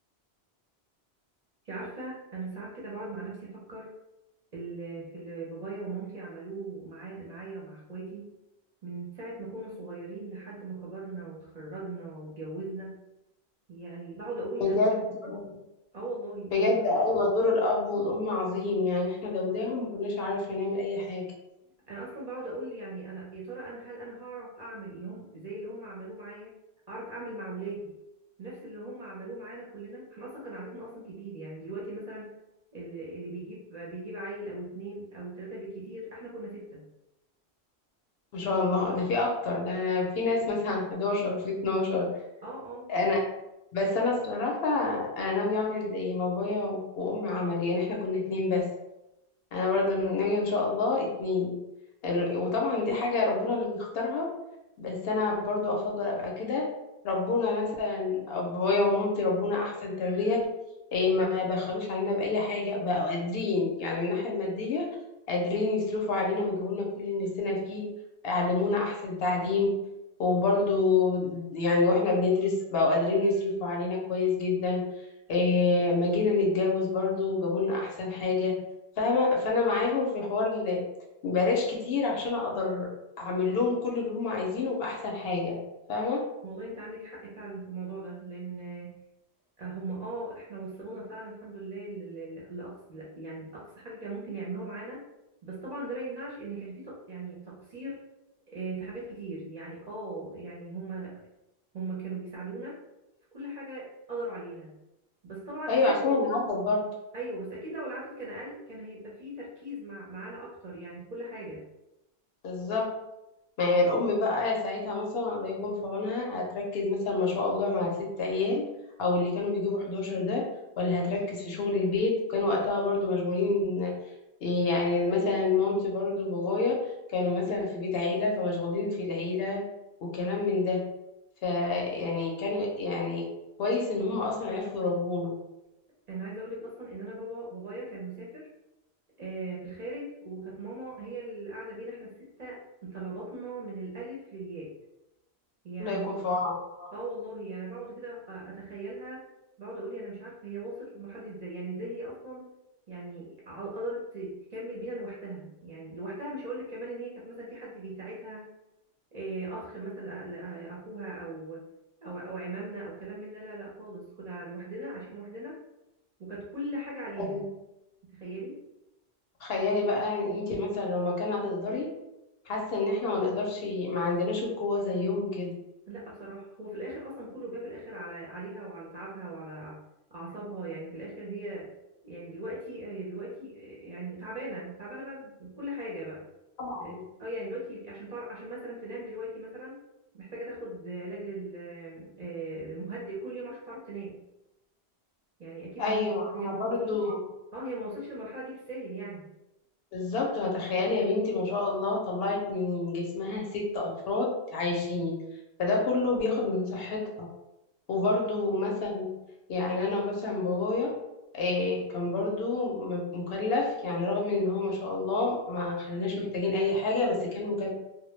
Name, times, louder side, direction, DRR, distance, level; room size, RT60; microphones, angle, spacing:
voice 1, 1.6-3.9 4.5-8.3 8.8-13.0 13.7-15.0 15.9-16.7 21.9-26.5 26.9-27.9 28.4-32.3 32.7-36.8 42.4-42.9 86.4-89.0 89.6-95.0 95.4-98.0 98.5-101.2 101.7-102.8 103.3-104.7 105.2-106.2 107.1-111.6 136.1-138.5 139.2-144.7 145.6-146.2 146.9-149.2 149.6-152.4 152.9-158.5 159.1-161.6 162.0-165.6 166.2-167.4 168.1-168.6 175.9-179.8 180.1-181.7 182.0-186.2 186.8-189.8 190.1-194.2 195.4-197.0 197.5-199.3 208.1-208.5, right 2 dB, 50° right, -5 dB, 0.6 m, -39 dB
voice 2, 14.6-15.0 15.2-15.5 16.5-21.3 38.3-42.1 42.9-43.2 43.7-48.7 49.5-51.6 52.0-54.3 54.8-56.7 57.0-60.4 60.9-64.9 65.3-67.8 68.2-69.7 70.2-74.8 75.3-78.5 79.0-80.8 81.2-82.9 83.2-85.6 85.9-86.2 105.7-106.9 112.4-112.9 113.6-118.7 119.0-120.4 120.8-123.9 124.4-126.8 127.1-129.6 130.0-130.8 131.4-133.3 133.6-135.3 145.8-146.9 167.2-167.4 169.4-171.9 172.5-175.5 186.6-187.0 195.8-197.2 199.9-205.2 205.6-207.3 207.9-209.1 209.5-210.9 211.3-217.7, left 3 dB, 70° left, -1 dB, 0.8 m, -28 dB
2.1 x 2.0 x 3.0 m, 0.92 s
omnidirectional pair, 1.1 m